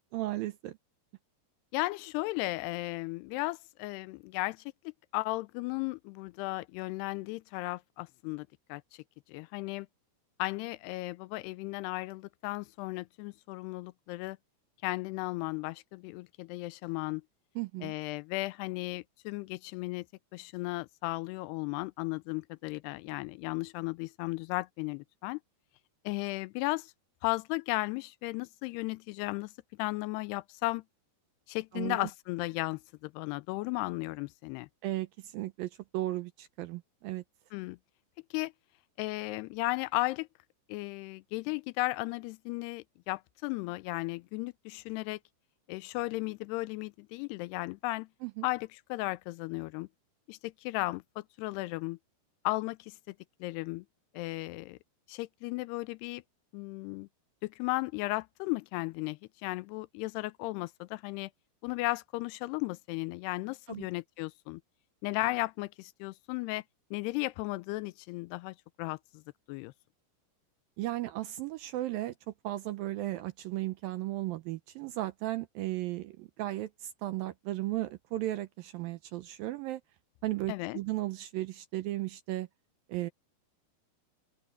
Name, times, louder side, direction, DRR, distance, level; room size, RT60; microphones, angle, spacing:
voice 1, 0.1-0.8 17.6-17.9 31.7-32.1 34.8-37.2 48.2-48.5 63.7-63.9 70.8-79.8 80.2-82.5 82.9-83.1, right 16 dB, 75° right, 2.2 m, -35 dB
voice 2, 1.7-8.8 9.3-9.9 10.4-14.4 14.8-17.2 17.8-20.1 20.3-25.4 26.1-26.9 27.2-29.5 29.8-30.8 31.5-34.7 37.5-37.8 38.3-38.5 39.0-40.3 40.7-45.2 45.7-48.1 48.4-49.9 50.3-52.0 52.4-53.2 53.4-53.9 54.1-54.8 55.1-56.2 56.5-57.1 57.4-61.3 61.6-64.6 65.0-66.6 66.9-69.2 69.5-69.7 80.5-80.8, left 21 dB, 85° left, 2.5 m, -35 dB
open air
omnidirectional pair, 4.8 m